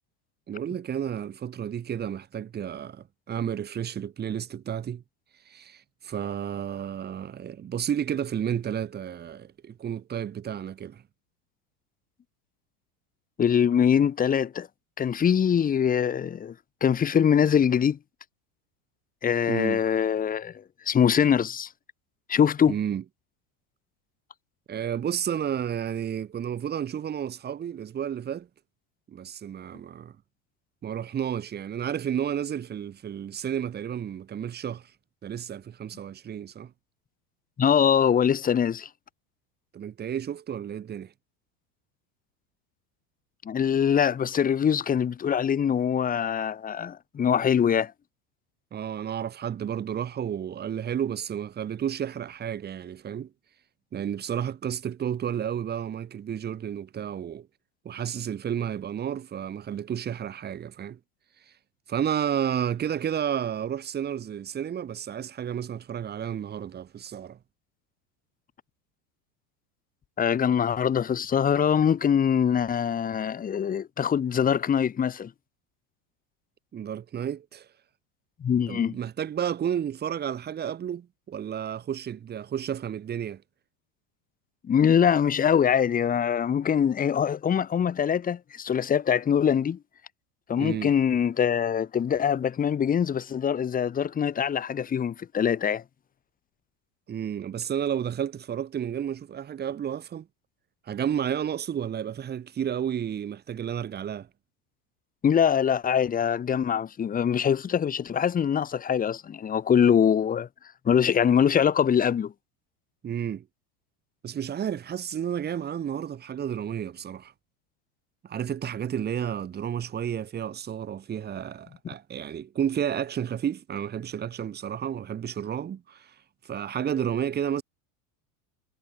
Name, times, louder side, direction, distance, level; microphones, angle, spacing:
voice 1, 0.5-5.0 5.4-11.0 19.5-19.8 22.7-23.0 24.7-28.5 29.1-30.2 30.8-34.9 35.2-36.7 39.7-41.1 48.7-53.3 53.9-57.5 57.8-61.0 61.9-67.4 76.7-77.7 78.7-83.4 90.6-90.9 97.1-100.3 100.9-104.3 113.0-113.4 114.2-117.3 118.2-126.1 126.4-127.6, right 9 dB, 25° right, 3.3 m, -31 dB
voice 2, 13.4-14.7 15.0-16.5 16.8-18.0 19.2-21.7 22.3-22.8 37.6-38.9 43.4-47.9 70.2-75.3 78.4-79.0 84.6-89.8 90.5-95.8 105.2-110.5 110.8-112.3, left 8 dB, 20° left, 2.4 m, -23 dB
supercardioid pair, 155°, 42 cm